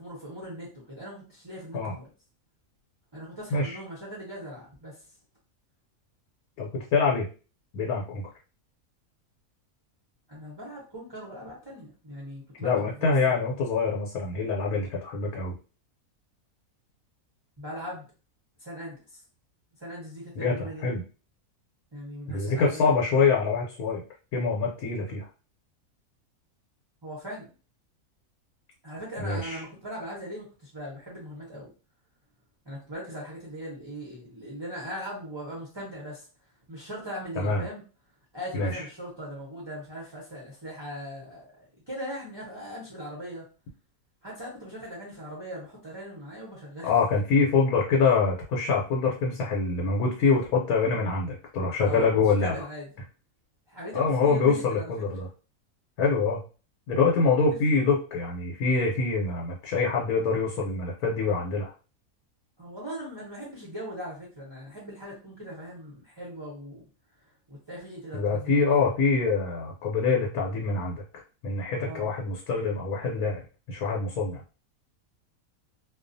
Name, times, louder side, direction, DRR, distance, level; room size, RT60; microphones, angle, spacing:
voice 1, 0.0-2.1 3.1-5.0 10.3-13.1 17.6-18.1 18.6-19.2 19.8-20.9 21.9-22.9 27.0-27.5 28.8-31.7 32.7-36.3 36.7-37.8 38.3-43.5 44.2-46.9 51.8-52.9 53.7-55.0 62.6-66.9 67.5-69.0 71.8-72.1, equal, 25° right, -7 dB, 0.7 m, -40 dB
voice 2, 6.6-7.3 7.7-8.3 12.6-15.5 20.4-21.0 22.3-24.0 24.3-25.3 29.2-29.6 37.4-37.6 38.5-38.9 46.8-52.5 53.9-55.3 56.0-56.4 56.9-61.7 68.1-71.0 71.4-74.4, left 4 dB, 90° left, -2 dB, 1.2 m, -25 dB
2.4 x 2.4 x 2.5 m, 0.34 s
omnidirectional pair, 1.5 m